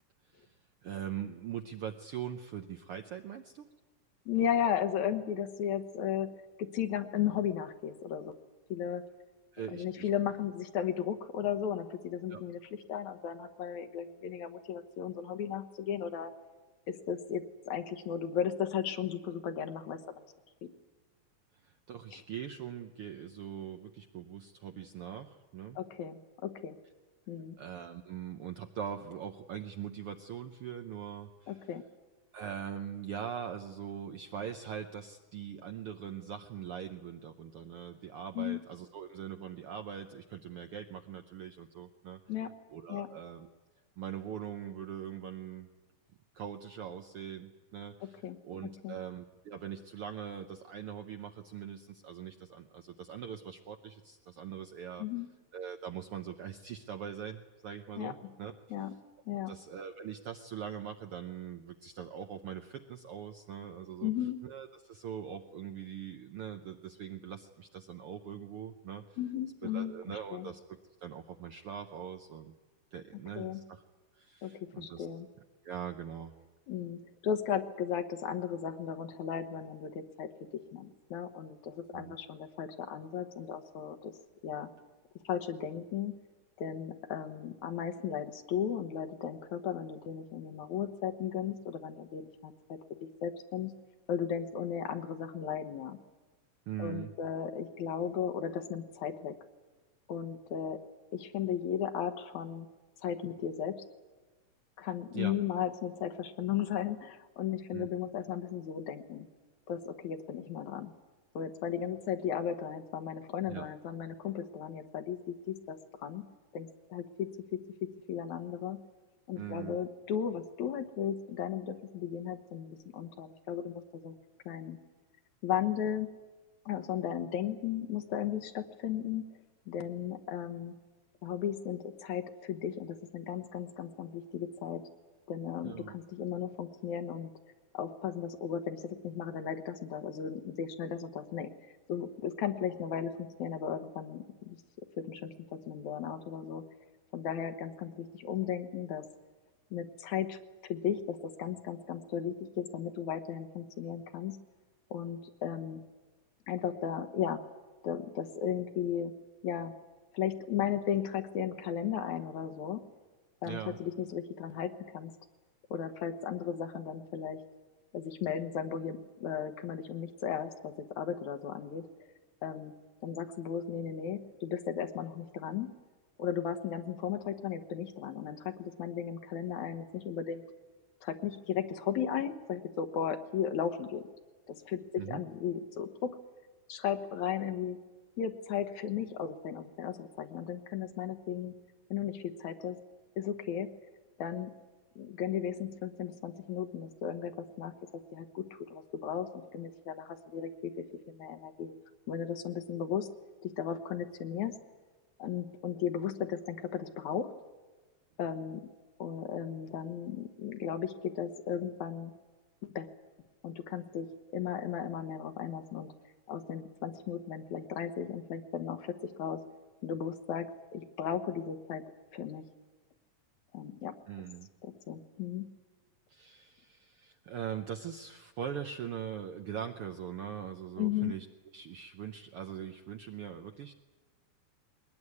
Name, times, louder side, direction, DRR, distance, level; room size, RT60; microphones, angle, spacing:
voice 1, 0.2-3.7 9.5-10.1 12.3-12.4 21.5-25.8 27.6-31.7 32.3-42.2 42.7-43.5 44.0-45.7 46.3-55.0 55.5-58.5 59.5-64.1 64.4-69.2 69.6-72.5 72.9-73.8 74.1-75.1 75.6-76.3 81.9-82.2 96.7-97.1 105.1-105.4 107.7-107.9 113.5-113.7 119.4-119.8 135.6-135.9 163.4-163.8 185.0-185.2 224.1-224.5 226.1-231.3 231.5-233.7, right 9 dB, 70° right, 7 dB, 1.3 m, -42 dB
voice 2, 4.3-6.3 6.6-8.3 8.7-9.0 9.7-12.6 12.9-16.3 16.9-20.2 20.6-20.7 22.1-22.2 25.8-26.8 27.3-27.6 31.5-31.8 38.4-38.6 42.3-42.5 42.9-43.1 48.2-48.4 48.8-49.0 55.0-55.3 58.0-58.1 58.7-58.9 59.3-59.5 64.0-64.4 69.2-70.5 73.4-73.6 74.4-75.3 76.7-80.3 80.7-84.1 84.4-84.7 85.2-86.1 86.6-93.7 94.1-96.0 96.8-99.3 100.1-100.8 101.1-102.7 103.0-103.8 104.8-109.3 109.7-110.9 111.4-116.2 116.5-117.3 118.1-118.8 119.3-124.2 124.5-124.8 125.4-126.1 126.7-129.2 129.7-130.7 131.2-134.8 135.3-137.3 137.7-141.5 141.9-146.6 147.1-149.0 149.7-154.4 154.9-155.8 156.5-157.4 157.8-159.1 159.4-159.7 160.1-162.8 163.4-165.1 165.7-167.4 167.9-171.8 172.4-172.7 173.0-175.7 176.2-180.4 181.0-184.0 184.5-186.1 186.7-187.8 188.2-191.5 191.9-192.8 193.2-193.7 194.2-194.5 195.0-197.7 198.1-201.7 202.1-203.1 203.4-204.5 205.2-207.3 208.2-208.7 209.0-212.1 212.6-212.9 213.4-214.1 214.3-215.9 216.3-219.4 219.8-221.8 222.1-222.4 223.5-223.9 224.6-225.5 230.8-231.1, left 9 dB, 70° left, 8 dB, 2.4 m, -35 dB
21.5 x 19.5 x 9.7 m, 1.3 s
omnidirectional pair, 3.5 m